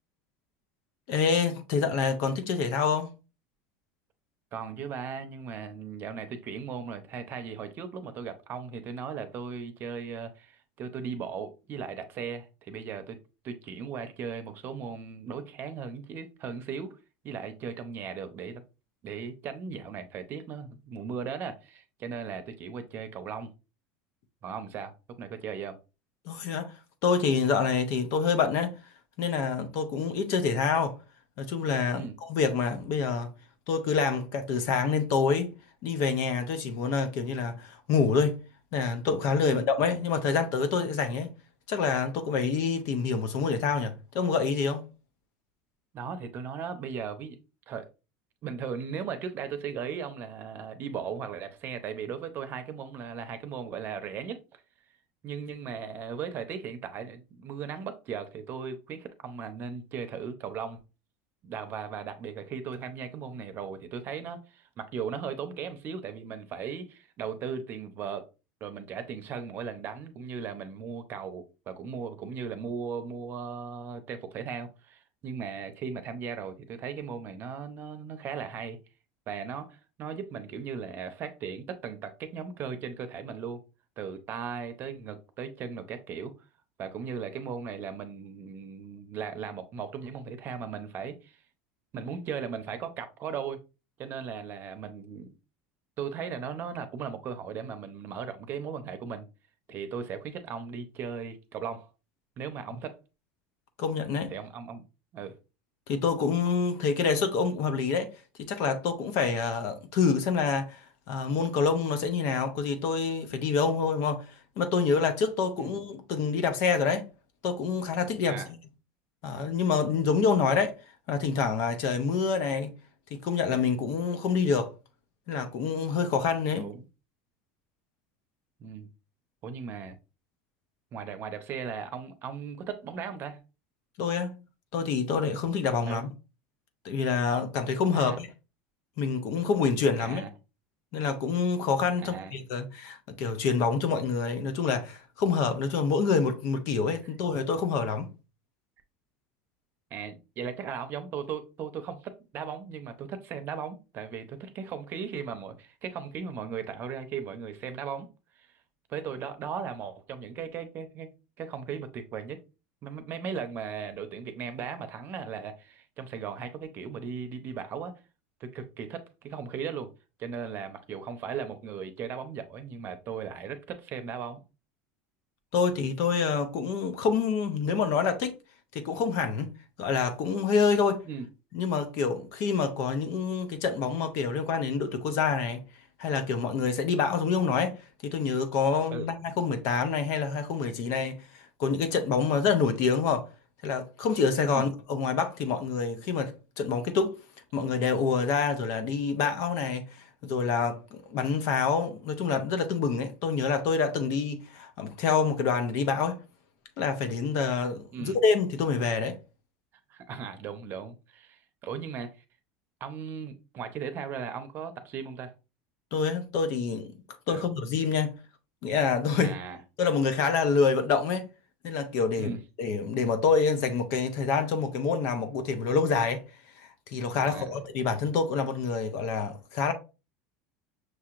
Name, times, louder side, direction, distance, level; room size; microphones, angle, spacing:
voice 1, 1.1-3.1 26.3-26.7 27.0-28.7 29.2-31.0 31.4-33.3 33.7-35.5 35.8-38.4 38.7-41.3 41.7-44.8 103.8-104.3 105.9-108.1 108.4-110.8 111.1-114.3 114.6-117.0 117.4-118.4 119.2-120.7 121.1-122.7 123.1-124.7 125.3-126.7 134.0-134.4 134.7-136.1 136.8-138.3 139.0-140.3 140.9-148.1 175.5-178.3 178.7-179.5 179.8-181.0 181.5-185.6 186.0-191.2 191.6-193.3 193.6-197.2 197.5-199.8 200.2-206.2 206.8-209.2 215.9-217.0 217.3-218.2 218.6-219.4 219.8-221.3 221.6-226.2 226.6-229.7, left 5 dB, 60° left, 0.8 m, -27 dB
voice 2, 4.5-13.2 13.4-17.0 17.2-18.6 19.0-23.5 24.4-25.8 31.9-32.2 39.4-39.6 45.9-47.4 47.7-47.9 48.4-54.6 55.2-60.8 61.4-68.3 68.6-78.8 79.3-83.6 84.0-86.3 86.8-91.4 91.9-93.6 94.0-95.3 96.0-99.3 99.7-101.9 102.4-103.0 104.3-104.8 105.1-105.4 115.6-115.7 118.2-118.5 126.5-126.9 128.6-128.9 129.4-130.0 130.9-133.4 135.9-136.0 137.9-138.2 140.0-140.3 142.0-142.3 149.9-158.1 158.4-158.5 158.9-161.1 161.4-162.4 162.8-168.0 168.4-169.9 170.2-174.4 181.1-181.3 188.9-189.1 194.5-194.7 207.9-208.2 209.9-212.1 212.8-215.3 217.3-217.4 219.2-219.6 222.2-222.4 227.2-227.6, right 6 dB, 40° right, 0.7 m, -37 dB
6.2 x 2.8 x 2.5 m
supercardioid pair, 115°, 5 cm